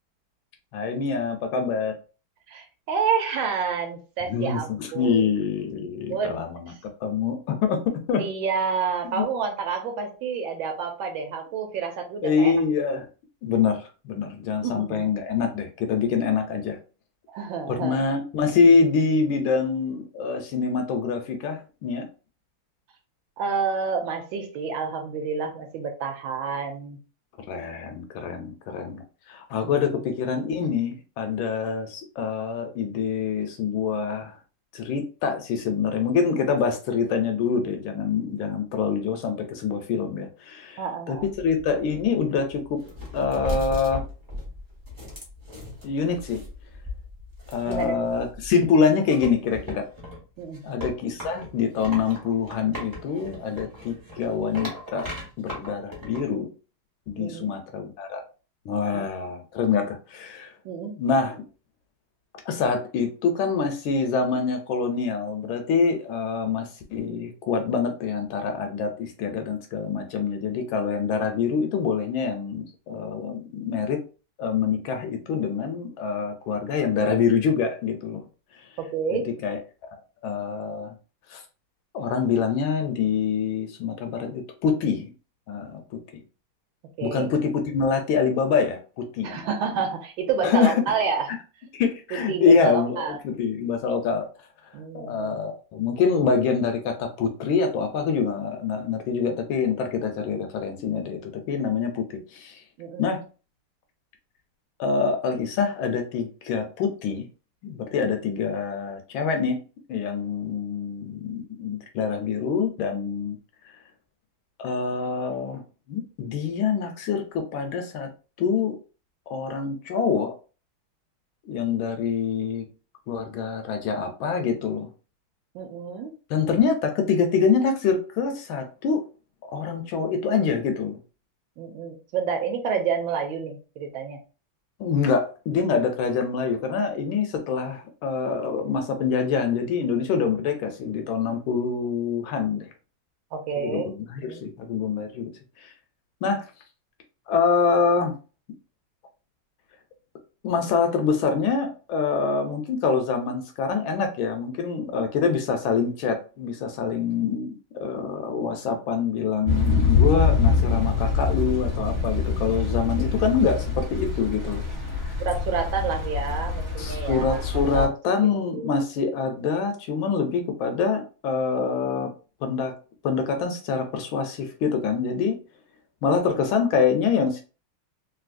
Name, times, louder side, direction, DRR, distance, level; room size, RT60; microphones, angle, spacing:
voice 1, 0.7-2.0 4.2-6.7 7.0-8.2 9.0-9.2 12.2-13.1 13.4-16.8 17.7-22.1 27.5-34.4 34.7-40.8 41.1-42.8 43.1-44.0 45.8-46.4 47.5-49.9 50.6-55.1 55.4-56.5 57.1-58.2 58.7-60.5 61.0-61.4 62.5-74.0 74.4-78.2 79.1-79.6 80.2-80.9 81.3-81.4 81.9-85.1 85.5-85.8 87.0-89.4 90.4-90.8 91.7-94.3 94.9-102.6 103.0-103.2 104.8-107.3 107.6-109.6 109.9-113.4 114.6-115.6 115.9-118.1 118.4-118.7 119.3-120.3 121.5-122.6 123.1-124.9 126.3-129.0 129.5-131.0 134.8-142.7 143.6-145.3 145.6-145.7 146.2-146.4 147.3-148.1 150.4-164.6 165.0-165.1 166.8-172.1 172.4-172.7 173.0-175.4 176.0-177.4, left 5 dB, 75° left, 5 dB, 1.3 m, -25 dB
voice 2, 2.5-5.3 6.1-6.4 8.2-12.6 14.6-15.1 17.3-18.0 23.4-27.0 29.6-29.8 40.8-41.3 47.7-47.9 50.4-50.7 57.2-57.5 58.9-59.0 60.6-61.0 78.8-79.3 87.0-87.3 89.2-91.4 92.3-93.2 94.7-95.4 102.8-103.0 125.5-126.1 131.6-134.2 143.3-143.9 144.2-144.5 165.3-167.4 167.7-167.9 168.2-168.6, right 6 dB, 75° right, 4 dB, 1.3 m, -29 dB
sound 1, 41.2-48.5 49.2-56.2, left 1 dB, 15° right, 0.8 m, -37 dB
Thunder / Rain, 159.5-167.9, left 5 dB, 40° right, 1.3 m, -24 dB
3.3 x 2.6 x 2.5 m, 0.34 s
omnidirectional pair, 2.4 m